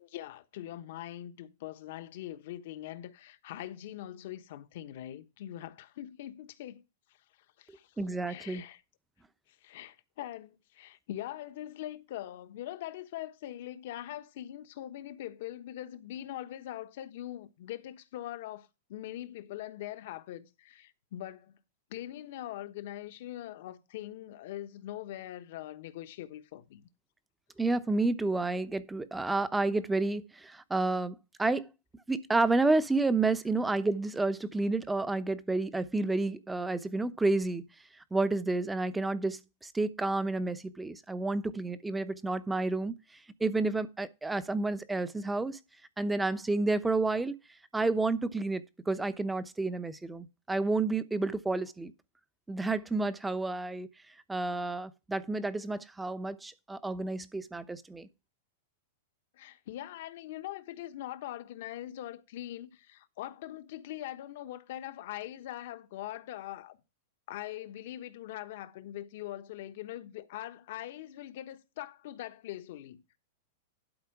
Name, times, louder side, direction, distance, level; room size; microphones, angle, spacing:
voice 1, 0.0-6.8 7.6-7.9 8.3-8.8 9.5-21.5 21.9-26.9 59.3-66.8 67.3-73.0, left 13 dB, 65° left, 1.1 m, -42 dB
voice 2, 8.0-8.6 27.6-31.7 32.1-37.6 38.1-43.0 43.4-45.6 46.0-47.4 47.7-51.9 52.5-53.9 54.3-58.1, right 3 dB, 10° right, 0.8 m, -30 dB
12.0 x 4.3 x 5.9 m
hypercardioid pair, 115°, 0 cm